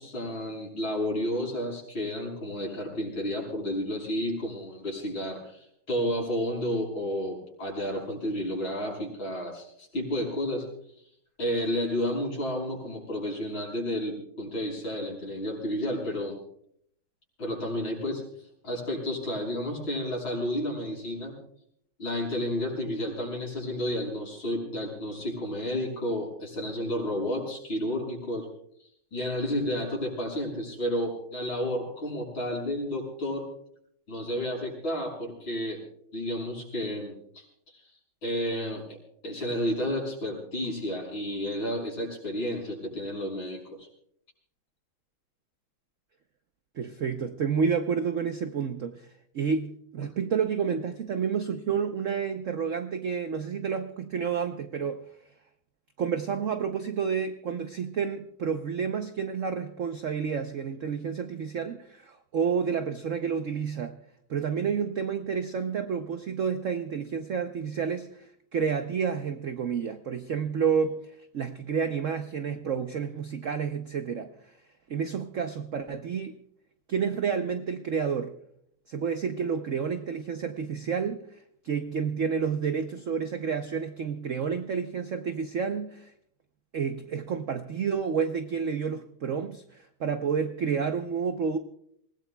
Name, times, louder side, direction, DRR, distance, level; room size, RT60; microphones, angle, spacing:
voice 1, 0.0-10.7 11.4-16.4 17.4-21.3 22.0-28.5 29.1-33.5 34.1-35.8 36.1-37.9 38.2-39.0 39.2-43.9, equal, 70° left, -2 dB, 7.0 m, -31 dB
voice 2, 46.8-49.0 49.3-55.0 56.0-64.0 64.3-68.1 68.5-71.0 71.3-74.3 74.9-76.4 76.9-78.3 78.9-81.2 81.6-86.1 86.7-91.6, right 6 dB, 65° right, 7 dB, 0.7 m, -30 dB
27.5 x 19.0 x 2.3 m, 0.71 s
omnidirectional pair, 2.3 m